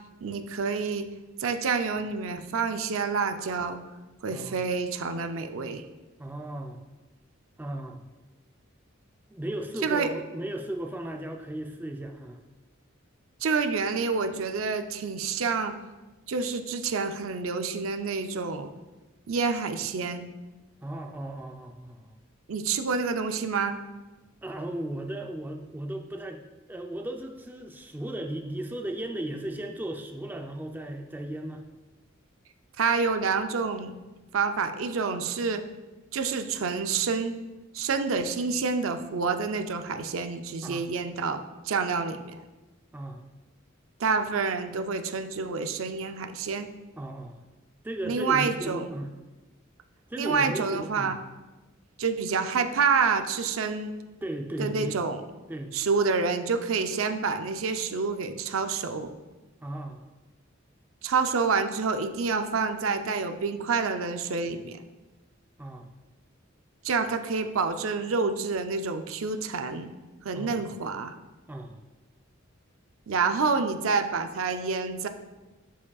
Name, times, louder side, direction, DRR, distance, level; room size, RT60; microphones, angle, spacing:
voice 1, 0.2-1.1 1.4-3.8 4.2-5.8 9.8-10.1 13.4-15.7 16.3-18.7 19.3-20.3 22.5-23.8 32.8-33.9 34.3-35.6 36.1-37.4 37.7-41.4 41.7-42.4 44.0-46.7 48.0-48.9 50.2-51.2 52.0-53.9 54.6-55.2 55.7-59.1 61.0-64.8 66.8-69.9 70.2-71.1 73.1-75.1, right 5 dB, 80° right, 8 dB, 0.5 m, -28 dB
voice 2, 6.2-6.8 7.6-8.1 9.3-12.4 20.8-22.2 24.4-26.4 26.7-31.6 40.6-40.9 42.9-43.3 47.0-47.4 47.8-49.1 50.1-51.2 54.2-55.0 55.5-55.7 59.6-60.0 65.6-65.9 70.3-70.7 71.5-71.8, right 1 dB, 10° right, 4 dB, 0.4 m, -36 dB
7.1 x 7.1 x 2.3 m, 1.1 s
head